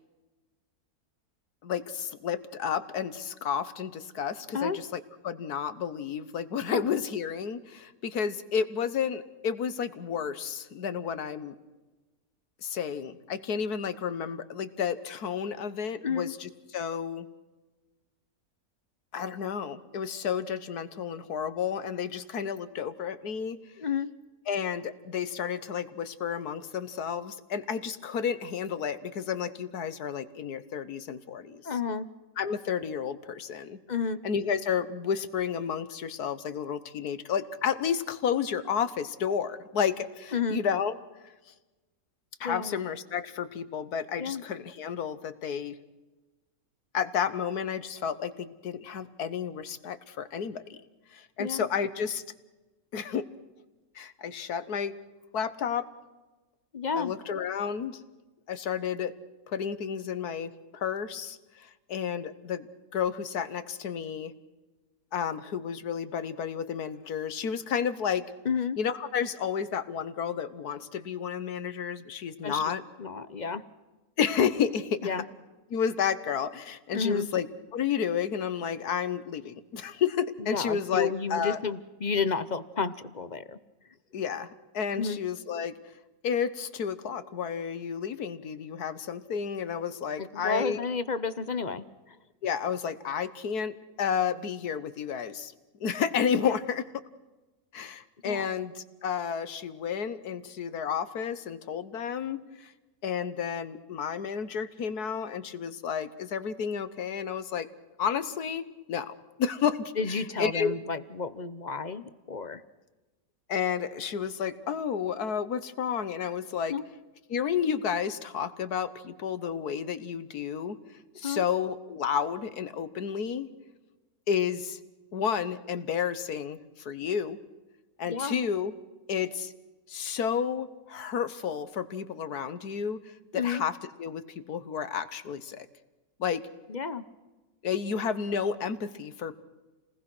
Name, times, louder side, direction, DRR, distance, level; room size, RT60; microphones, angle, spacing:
voice 1, 1.6-11.5 12.6-17.3 19.1-23.6 24.5-31.7 32.4-33.8 34.2-40.9 42.4-45.8 46.9-50.8 51.1-52.2 52.9-53.3 53.9-54.9 55.3-55.9 56.9-58.0 58.5-59.2 59.5-62.7 62.9-64.3 65.1-68.3 68.8-72.8 74.2-75.1 75.7-77.5 77.7-81.6 84.1-85.7 86.2-90.8 92.4-95.5 95.8-96.9 97.7-102.7 103.0-107.7 108.0-110.7 113.5-116.7 117.3-120.8 121.2-123.5 124.3-124.8 125.1-127.4 128.0-128.7 129.1-129.5 129.9-135.7 136.2-136.4 137.6-139.3, left 7 dB, 80° left, 13 dB, 1.7 m, -31 dB
voice 2, 16.0-16.3 23.8-24.1 31.6-32.1 33.9-34.2 40.3-40.6 42.4-42.8 44.2-44.4 51.4-51.7 56.7-57.1 68.4-68.8 72.4-72.6 73.0-73.6 75.0-75.2 76.9-77.3 80.5-83.6 85.0-85.2 90.2-92.2 96.5-96.6 98.2-98.5 110.0-112.6 116.7-116.8 121.2-121.4 128.1-128.4 133.3-133.6 136.7-137.0, left 5 dB, 35° left, 13 dB, 0.8 m, -31 dB
29.5 x 19.5 x 6.1 m, 1.2 s
omnidirectional pair, 1.6 m